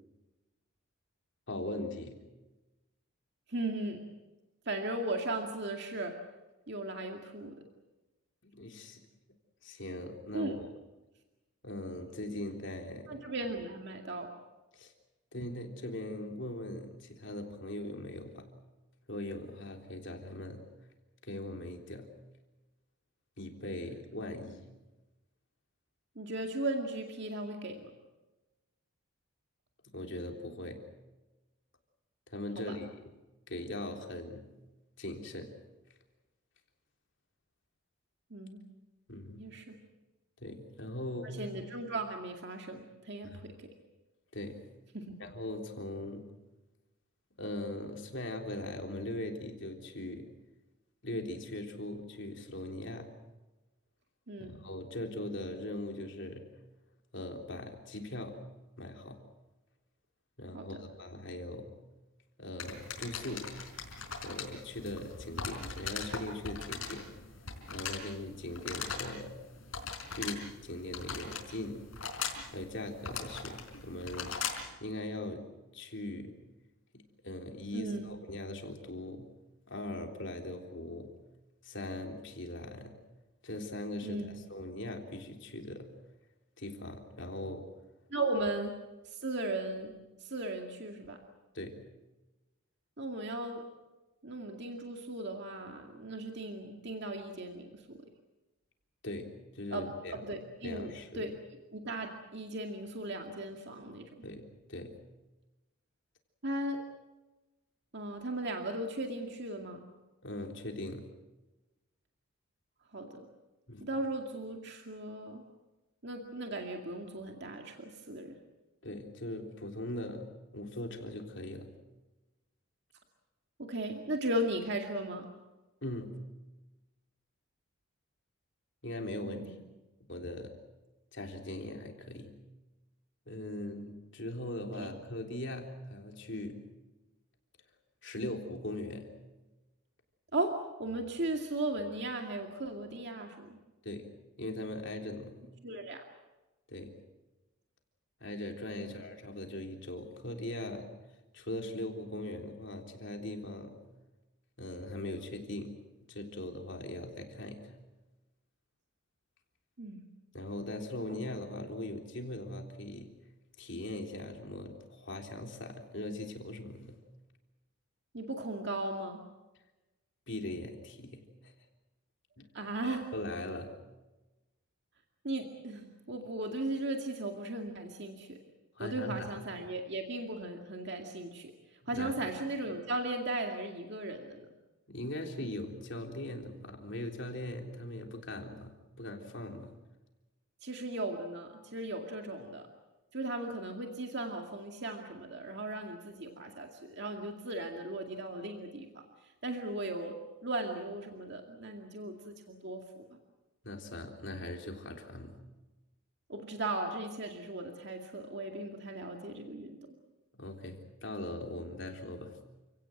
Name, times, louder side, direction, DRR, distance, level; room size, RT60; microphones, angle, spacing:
voice 1, 1.5-2.2 8.4-9.0 9.6-10.7 11.6-13.2 14.7-14.9 15.3-18.5 19.1-20.7 21.2-22.2 23.4-24.7 29.8-30.9 32.3-33.1 33.5-34.6 35.0-35.6 39.1-39.5 40.4-41.5 43.3-43.4 44.3-44.7 45.2-46.3 47.4-50.3 51.0-53.2 54.5-56.6 57.1-58.4 58.8-59.2 60.4-61.8 62.4-63.6 64.1-67.1 67.7-69.4 70.1-71.9 72.5-74.4 74.8-76.4 76.9-79.4 79.7-81.2 81.6-83.0 83.4-86.0 86.6-87.7 91.5-91.9 99.0-100.3 100.6-101.4 104.2-105.0 110.2-111.1 113.7-113.9 118.8-121.8 125.8-126.2 128.8-129.5 130.1-130.6 131.1-132.4 133.3-136.7 138.0-139.2 143.8-144.1 144.4-145.5 146.7-147.0 148.2-151.0 151.3-153.8 154.6-157.7 160.3-163.1 163.6-167.0 170.3-171.5 172.4-172.5 172.8-173.8 178.8-179.3 181.8-182.1 184.9-189.8 203.6-205.4 210.3-212.4, left 1 dB, 55° left, 3 dB, 3.6 m, -40 dB
voice 2, 3.5-4.0 4.7-6.2 6.7-7.6 10.3-10.6 13.1-14.3 26.2-27.9 38.3-38.6 39.4-39.8 41.2-43.7 44.9-45.1 54.3-54.6 60.5-60.8 77.7-78.1 84.0-84.3 88.1-88.8 89.0-90.0 90.2-91.2 93.0-93.6 94.2-98.0 99.7-99.8 100.1-101.3 101.7-104.3 106.4-106.8 107.9-109.8 112.9-113.3 113.8-115.4 116.0-118.4 123.6-125.3 129.3-129.5 134.8-134.9 140.3-143.6 145.6-146.0 148.8-148.9 159.8-160.0 168.1-169.2 172.5-173.0 175.2-178.4 178.8-181.5 181.9-184.5 190.6-192.6 193.1-199.0 199.4-200.1 200.4-202.8 206.3-209.8, right 1 dB, 50° right, 3 dB, 2.2 m, -37 dB
sound 1, 62.6-74.7, left 5 dB, 75° left, 4.9 m, -40 dB
29.0 x 18.0 x 7.9 m, 1.1 s
head